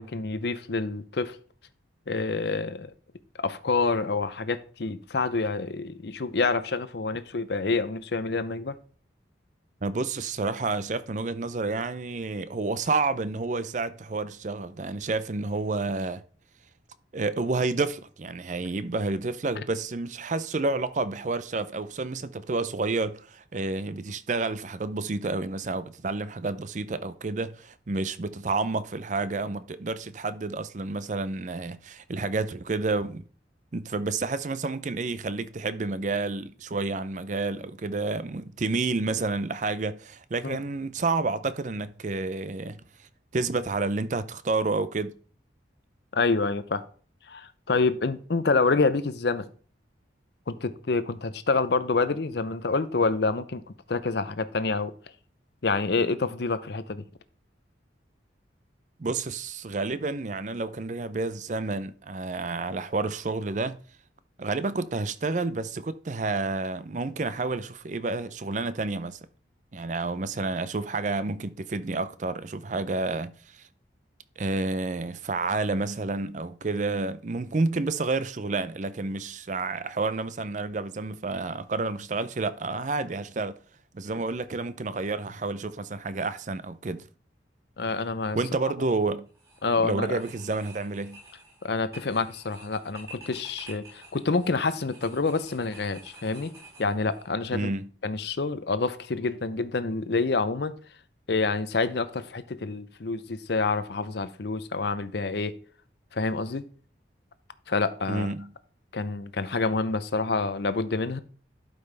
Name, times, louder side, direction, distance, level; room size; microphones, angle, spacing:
voice 1, 0.0-1.4 2.1-2.9 3.4-8.8 19.6-19.7 40.4-40.6 46.1-46.8 47.3-49.5 50.5-53.6 53.9-54.9 55.6-57.0 87.8-88.4 89.6-90.2 91.6-96.5 96.8-97.7 98.0-100.7 101.3-105.5 106.1-106.6 107.7-108.3 108.9-111.2, left 3 dB, 60° left, 0.6 m, -27 dB
voice 2, 9.8-16.2 17.1-33.3 33.7-43.1 43.3-45.2 59.0-63.8 64.4-69.2 69.7-73.6 74.4-83.6 83.9-87.1 88.3-89.3 89.8-91.2 97.5-97.9 108.1-108.5, right 3 dB, 40° right, 0.5 m, -30 dB
sound 1, 89.3-89.7 90.0-97.3, right 2 dB, 20° right, 4.9 m, -50 dB
12.0 x 5.4 x 3.3 m
head